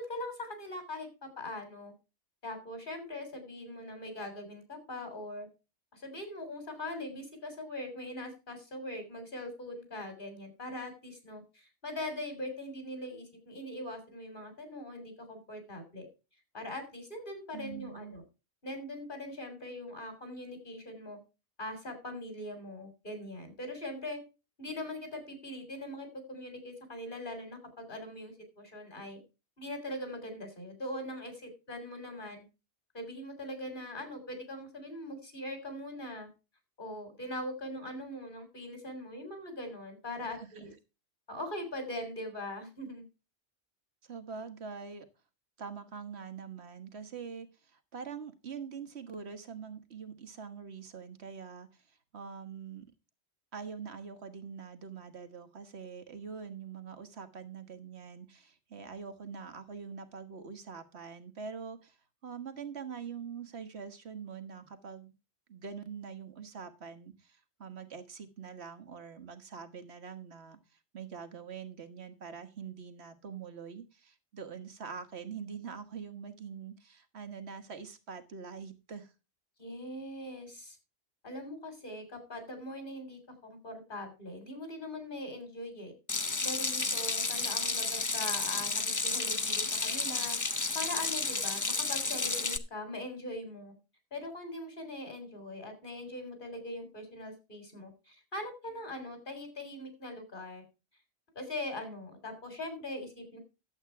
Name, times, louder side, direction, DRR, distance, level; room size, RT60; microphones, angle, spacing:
voice 1, 0.0-1.9 2.4-5.5 5.9-16.1 16.5-18.2 18.6-21.2 21.6-24.2 24.6-29.2 29.6-32.4 32.9-36.3 36.8-40.7 41.3-43.0 79.6-80.8 81.2-85.9 86.4-87.9 88.1-90.4 90.7-93.7 94.1-100.6 101.4-103.4, left 1 dB, 45° left, 6 dB, 3.9 m, -41 dB
voice 2, 17.5-18.2 40.2-40.7 44.0-45.1 45.6-52.9 53.5-62.0 62.2-65.1 65.5-79.1, right 6 dB, 65° right, 9 dB, 1.6 m, -44 dB
Water tap faucet / Sink (filling or washing), 86.1-92.6, left 3 dB, 20° left, 0.5 m, -31 dB
11.5 x 8.1 x 4.6 m, 0.29 s
omnidirectional pair, 1.2 m